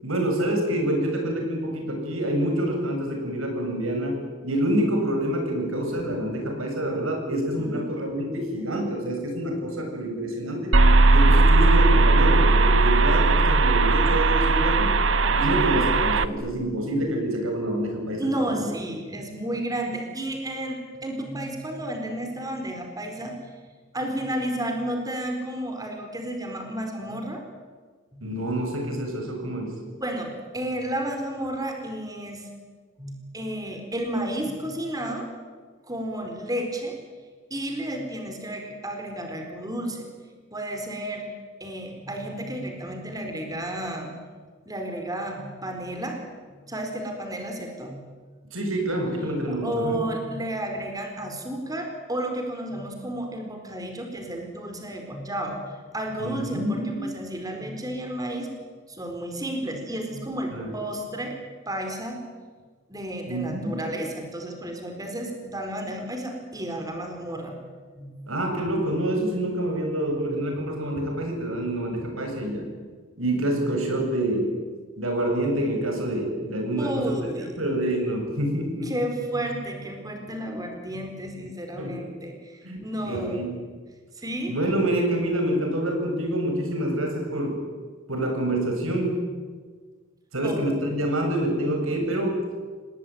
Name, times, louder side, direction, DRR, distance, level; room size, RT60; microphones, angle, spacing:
voice 1, 0.0-10.8 11.1-15.1 15.4-18.7 28.2-29.8 48.5-50.0 56.2-57.1 60.5-60.7 63.3-63.8 64.3-64.4 68.3-72.7 73.2-74.5 75.0-77.2 77.6-78.9 81.8-81.9 82.6-83.6 84.5-87.6 88.1-89.2 90.3-92.4, right 1 dB, 85° right, 3 dB, 7.5 m, -27 dB
voice 2, 7.6-8.3 9.2-9.3 15.2-15.8 18.2-23.4 23.9-27.4 28.1-28.2 30.0-32.5 33.0-35.3 35.8-37.0 37.5-40.1 40.5-41.3 41.6-44.1 44.7-46.2 46.5-48.1 49.5-58.5 58.9-61.4 61.7-62.2 62.9-67.6 68.0-68.4 76.8-77.5 78.8-83.4 84.1-84.5 88.8-89.1 90.4-90.6, right 1 dB, 20° right, 3 dB, 4.2 m, -32 dB
sound 1, 10.7-16.3, right 3 dB, 65° right, 1.0 m, -18 dB
29.5 x 20.0 x 9.2 m, 1.5 s
head